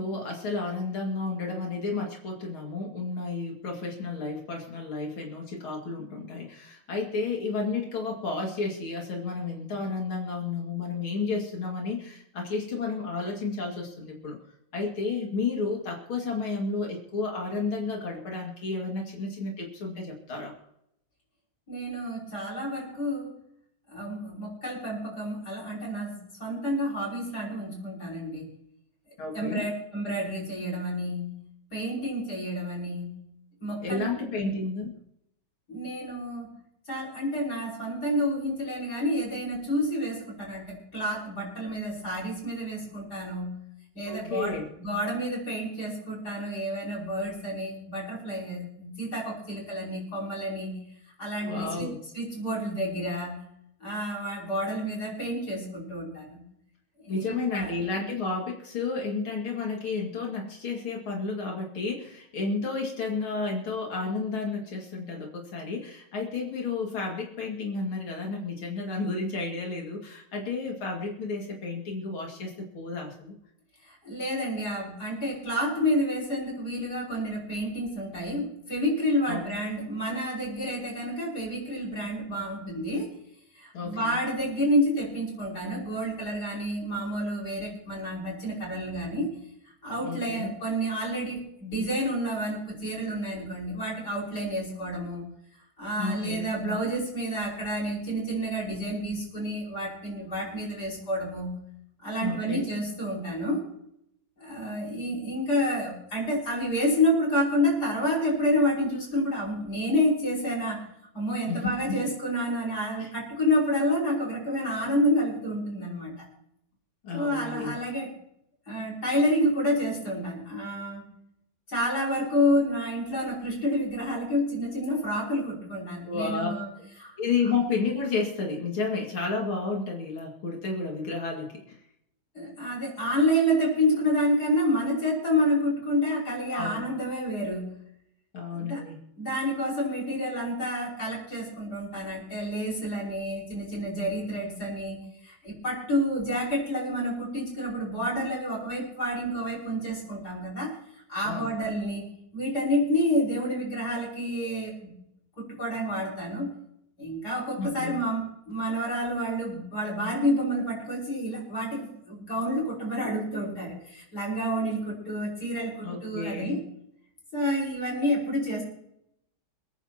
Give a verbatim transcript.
అసలు ఆనందంగా ఉండడం అనేదే మర్చిపోతున్నాము. ఉన్న ఈ ప్రొఫెషనల్ లైఫ్, పర్సనల్ లైఫ్ ఎన్నో చికాకులు ఉంటుంటాయి. అయితే ఇవన్నిటికి ఒక పాజ్ చేసి అసలు మనం ఎంత ఆనందంగా ఉన్నాము, మనం ఏం చేస్తున్నామని అట్‌లీస్ట్ మనం ఆలోచించాల్సొస్తుంది ఇప్పుడు. అయితే మీరు తక్కువ సమయంలో ఎక్కువ ఆనందంగా గడపడానికి ఏవైనా చిన్న చిన్న టిప్స్ ఉంటే చెప్తారా? నేను చాలా వరకు ఆహ్, మొక్కల పెంపకం అలా అంటే నా స్వంతంగా హాబీస్ లాంటివి ఉంచుకుంటానండి. ఓకే. ఎంబ్రాయిడ్ ఎంబ్రాయిడరీ చేయడమని, పెయింటింగ్ చేయడమని, మొక్కలు ఎలాంటి పెయింటింగ్? నేను చా అంటే నా స్వంతంగా ఊహించలేను గానీ, ఏదైనా చూసి వేసుకుంటాను. అంటే క్లాత్ బట్టల మీద, శారీస్ మీద వేసుకుంటాను. లేదా ఓకే. గోడ గోడ మీద పెయింట్ చేసుకుంటాను. ఏవైనా బర్డ్స్ అని, బటర్‌ఫ్లై సీతాకోక చిలుకలని, కొమ్మలని అలాంటివి స్వి వావ్! స్విచ్ బోర్డుల దగ్గర ఆహ్, గోడల మీద పెయింట్ చేసుకుంటూ ఉంటాను. ఇంకా నిజమేనండి. ఇలాంటి హాబిక్స్ ఏంటంటే మనకి ఎంతో నచ్చి చేసే పనులు గాబట్టి, ఎంతో ఇష్టంగా, ఎంతో ఆనందాన్నొచ్చేస్తుంటది ఒక్కొక్కసారి. అయితే మీరు ఫ్యాబ్రిక్ పెయింటింగ్ అన్నారు గదా! నాకు నిజంగా దాని గురించి ఐడియా లేదు. అంటే ఫ్యాబ్రిక్ మీదేసే పెయింటింగ్ వాష్ చేస్తే పోదా అసలు? లేదండి. ఆహ్, అంటే క్లాత్ మీద వేసేందుకు వీలుగా కొన్ని పెయింటింగ్స్ ఉంటాయి. ఫెవిక్రిల్ వాడి ఓకే. బ్రాండ్ మన దగ్గరైతే గనక ఫెవిక్రిల్ బ్రాండ్ బావుంటుంది. ఓకే. వాడి దగ్గర నుంచి తెప్పించుకుంటాను. గోల్డ్ కలర్ గానీ, మామూలు వేరే మన నాకు నచ్చిన కలర్లు గానీ, ఓకే. ఔట్‌లైన్ కొన్ని ఆల్రెడీ డిజైన్ ఉన్నవనుకో చీరలున్నాయనుకోండి, వాటికి ఔట్‌లైన్ ఏసుకోవడము. ఆహ్, ఓకే. లేదా బ్లౌజెస్ మీద అక్కడ నేను చిన్న చిన్నగా డిజైన్ గీసుకొని వాటి మిన్ వాటి మీద వేసుకోవడము. ఓకే. అలాంటివన్నీ చేస్తూ ఉంటాను. ఆహ్, ఇ ఇంకా అంటే అవి వేసినప్పుడు కాకుండా తర్వాత ఎప్పుడైనా వాటిని చూసుకున్నప్పుడు అమ్ నేనే ఇది చేశానా? అమ్మో! ఎంత బాగా చేసుకున్నాను అని ఆహ్, కట్టుకున్నప్పుడల్లా నాకు ఒక రకమైన ఆనందం కలుగుతూ ఉంటుందనమాట. సో, అలా అవునండి. అలాగే ఆహ్, టైలరింగ్ కూడా చేస్తుంటాను. ఆహ్, చాలా వరకు నా ఇంట్లో ఉన్న కృష్ణుడి విగ్రహాలకి చిన్న చిన్న ఫ్రాకులు కుట్టుకుంటాను. నేను వావ్! ఇది మా పిన్ని కూడా చేస్తది. నిజమే. చాలా బావుంటది ఇలా కుడితే గూడా విగ్రహాలకి. అదే ఆన్‌లైన్‌లో తెప్పించుకున్న దానికన్నా మన చేత్తో మనం కుట్టుకుంటే ఆ కలిగే అవును. ఆనందమే వేరు. ద అవునండి. దానికోసం మెటీరియల్ అంతా కలెక్ట్ చేసుకుంటూ ఉంటాను. అంటే లేసులని, చిన్న చిన్న జరీ థ్రెడ్స్ అని, ఈ పట్టు జాకెట్‌లవి మనం కుట్టించుకున్నప్పుడు బోర్డర్‌లవి ఒకవైపు వాడి ఇంకోవైపు ఉంచేసుకుంటాం కదా! ఆ అవును. బోర్డర్‌లని వీటన్నిటిని దేవుడి విగ్రహాలకి కుట్టుకోవడానికి వాడతాను. ఇంకా ఒక్కొక్కసారి ఓకే. మా మనవరాలు వాళ్ళు వాళ్ళ బార్బీ బొమ్మలు పట్టుకొచ్చి ఇలా వాటికి గౌన్‌లు కుట్టమని అడుగుతూ ఉంటారు. లంగా ఓణీలు కుట్టు, చీరలు కుట్టు ఓకే. అని. సో, ఇవన్నీ ఎప్పుడు చేస్తూ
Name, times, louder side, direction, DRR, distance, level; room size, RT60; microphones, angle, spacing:
voice 1, 0.0-14.4 14.7-20.5 29.2-29.7 33.8-34.9 44.1-44.7 51.4-52.0 57.1-73.3 79.3-79.4 83.7-84.2 90.0-90.5 96.0-96.5 102.2-102.6 111.5-112.0 113.0-113.1 117.0-117.7 126.0-126.5 127.2-131.8 136.5-136.8 138.3-139.0 151.2-151.6 157.6-158.0 165.8-166.5, left 4 dB, 90° left, 0 dB, 3.2 m, -31 dB
voice 2, 21.7-23.4 23.9-28.5 29.3-31.4 31.7-33.2 33.6-34.1 35.7-36.5 36.9-43.6 43.9-50.8 51.2-53.4 53.8-56.4 57.0-57.7 73.8-83.1 83.5-89.3 89.8-95.2 95.8-101.6 102.0-103.6 104.4-110.8 111.1-116.3 117.1-118.1 118.7-121.0 121.7-126.7 127.0-127.2 132.3-137.7 138.5-138.8 139.2-152.1 152.3-154.9 155.4-156.5 157.0-166.6 167.3-168.6, equal, 50° left, -2 dB, 6.1 m, -29 dB
27.5 x 10.0 x 3.0 m, 0.76 s
omnidirectional pair, 2.2 m